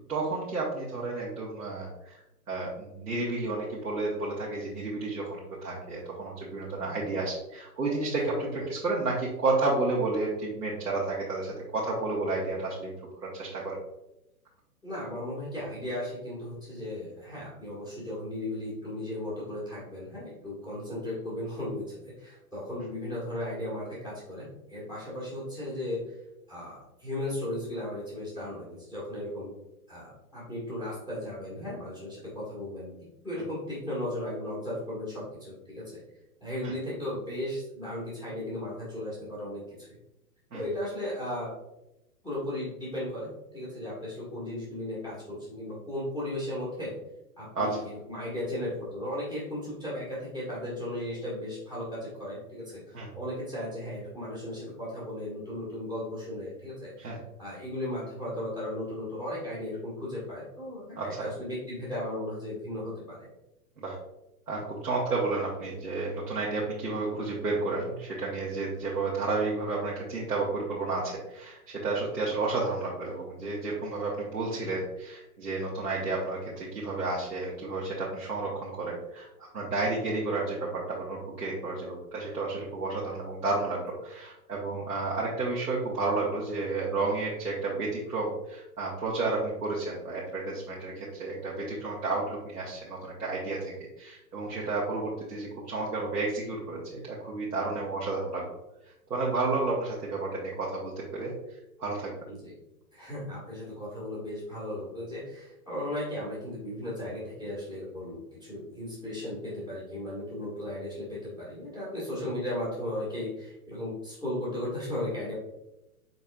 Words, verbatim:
তখন কি আপনি ধরেন একদম আ আ নিরিবিলি অনেকে বলে বলে থাকে যে নিরিবিলি যখন কেউ থাকে তখন হচ্ছে বিভিন্ন ধরনের আইডিয়া আসে। ওই জিনিসটা কি আপনি প্র্যাকটিস করেন? নাকি কথা বলে, বলে টিমমেট যারা থাকে তাদের সাথে কথা বলে, বলে আইডিয়াটা আসলে ইমপ্রুভ করার চেষ্টা করেন? না, আমার মনে হয় কি আইডিয়া আসে কিন্তু হচ্ছে যে হ্যাঁ, আপনি অবশ্যই যখন নিরিবিলি একটু নিজের মতো করে থাকবেন, হ্যাঁ? একটু কনসেনট্রেট করবেন কোন কিছুতে। তখন বিভিন্ন ধরনের আইডিয়া মাথায় কাজ করে। এর পাশাপাশি হচ্ছে যে আ হিউমেন স্টোরিজ গুলো আমার কাছে বেশ দারুণ লাগতেছে। যখন এরকম আ আপনি একটু রাস্তায় যাবেন, হ্যাঁ? মানুষজনের সাথে কথা বলবেন। একটু এরকম তীক্ষ্ণ নজর রাখবেন, অবজার্ভ করবেন সবকিছু। ঠিক আছে? এগুলি থেকেও বেশ দারুণ কিছু আইডিয়া কিন্তু মাথায় চলে আসতে পারে অনেক কিছুই। তো হুম, এটা আসলে আ পুরোপুরি ডিপেন্ড করে। ঠিক আছে? যে আপনি আসলে কোন জিনিসগুলো নিয়ে কাজ করছেন কিংবা কোন পরিবেশের মধ্যে আপনি আচ্ছা। এরকম আইডিয়া জেনারেট করতে পারবেন। অনেকে এরকম চুপচাপ একা থেকে তাদের জন্য এই জিনিসটা বেশ ভালো কাজে করে। ঠিক আছে? হুম, অনেকে চায় যে হ্যাঁ, এরকম মানুষজনের সাথে কথা বলে নতুন, নতুন গল্প শুনে, ঠিক আছে? হুম, আ এগুলির মাধ্যমে হয়তোবা তারা নতুন, নতুন অনেক আইডিয়া এরকম খুঁজে পায়। তো এটা আচ্ছা। একটা আসলে ব্যক্তিভেদে আমার মনে হয় যে ভিন্ন হতে পারে। বাহ! আ খুব চমৎকার বললেন আপনি যে নতুন আইডিয়া আপনি কিভাবে খুঁজে বের করেন সেটা নিয়ে যে যেভাবে ধারাবাহিকভাবে আপনার একটা চিন্তা বা পরিকল্পনা আছে সেটা সত্যি আসলে অসাধারণ লাগলো এবং যে যেরকমভাবে আপনি বলছিলেন যে নতুন আইডিয়া আপনার ক্ষেত্রে কিভাবে আসে, কিভাবে সেটা আপনি সংরক্ষণ করেন। আপনার ডায়েরি ক্যারি করার যে ব্যাপারটা বা নোটবুক ক্যারি করার যে ব্যাপারটা সেটাও আসলে খুব অসাধারণ এবং দারুণ লাগলো। এবং আ আরেকটা বিষয় খুব ভালো লাগলো যে রঙের যে একটা ব্যতিক্রম আ প্রচার আপনি করেছেন বা অ্যাডভার্টাইজমেন্ট এর ক্ষেত্রে একটা ব্যতিক্রম একটা আউটলুক নিয়ে আসছেন নতুন একটা আইডিয়া থেকে। এবং সেটা পরবর্তীতে যে খুব চমৎকারভাবে এক্সিকিউট করেছে এটা খুবই দারুণ এবং অসাধারণ লাগলো। তো অনেক ভালো লাগলো আপনার সাথে এই ব্যাপারটা নিয়ে কথা বলতে পেরে। ভালো থাকবেন। জি। আপনার সাথে কথা বলে বেশ ভালো লাগলো যে, আমার মনে হয় কি আমরা কিন্তু বিভিন্ন জায়গা থেকে আসলে এরকম কিছু ইন্সপিরেশন পেতে পারি কিংবা নতুন, নতুন আইডিয়া আসলে পেতে পারি। এটা আপনি সোশ্যাল মিডিয়ার মাধ্যমে অনেকেই এরকম স্ক্রল করতে, করতে আসলে অনেক আইডিয়া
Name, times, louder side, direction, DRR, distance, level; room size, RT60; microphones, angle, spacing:
voice 1, 0.1-2.2 2.5-12.9 13.3-13.8 36.6-36.7 40.5-40.6 47.5-47.8 52.9-53.1 57.0-57.2 60.9-61.3 63.8-63.9 64.5-93.7 94.0-98.4 99.1-101.3 101.8-102.1, right 3 dB, 90° right, -6 dB, 1.2 m, -31 dB
voice 2, 8.2-8.7 14.8-26.1 26.5-29.5 29.9-32.9 33.2-36.0 36.4-39.9 40.5-41.5 42.2-46.9 47.4-63.3 102.3-102.5 102.9-115.3, left 1 dB, 10° left, -8 dB, 1.5 m, -36 dB
5.4 x 4.1 x 2.3 m, 0.90 s
figure-of-eight pair, 115°, 45 cm